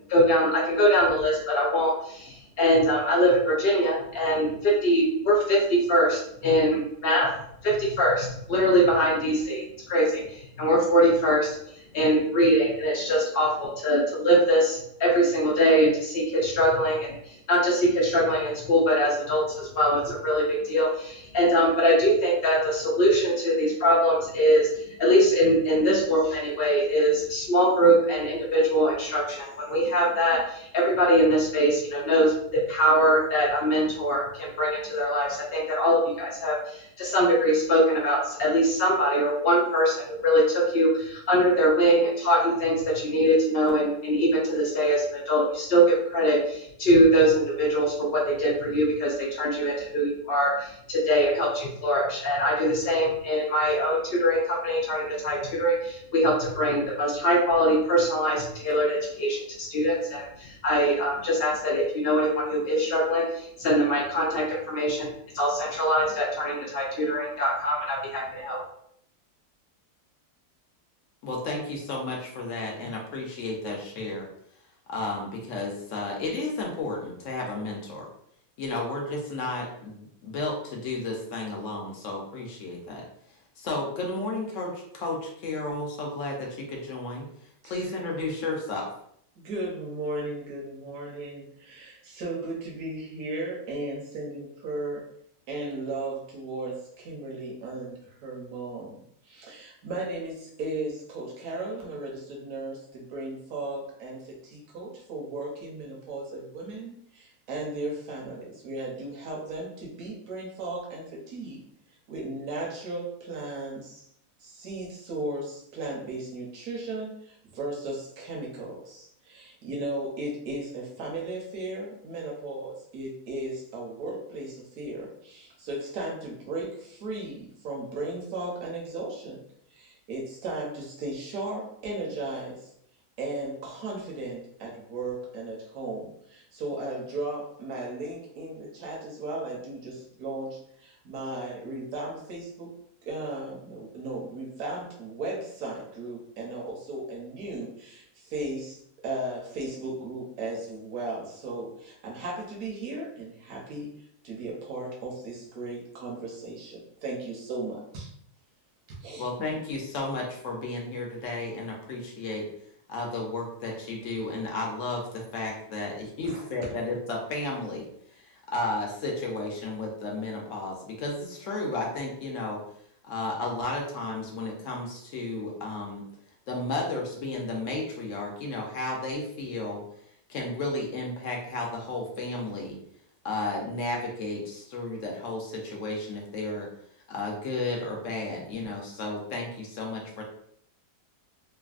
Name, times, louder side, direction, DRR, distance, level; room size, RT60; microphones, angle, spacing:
voice 1, 0.1-7.3 7.6-11.6 11.9-17.2 17.5-65.1 65.3-68.6, equal, 85° left, -3 dB, 0.5 m, -23 dB
voice 2, 71.2-74.3 74.9-78.1 78.6-83.0 83.3-87.3 87.6-88.9 159.2-162.5 162.9-167.8 168.1-172.6 173.1-176.0 176.5-179.8 180.3-182.8 183.2-186.7 187.1-190.2, left 2 dB, 60° left, 0 dB, 0.8 m, -33 dB
voice 3, 89.4-95.1 95.5-111.6 112.1-114.1 114.4-129.4 129.7-132.7 133.2-142.7 143.0-148.8 149.0-153.9 154.2-158.1 158.9-159.3 166.2-166.5 166.7-166.8, right 2 dB, 65° right, -3 dB, 1.2 m, -36 dB
3.2 x 2.1 x 2.4 m, 0.69 s
omnidirectional pair, 1.7 m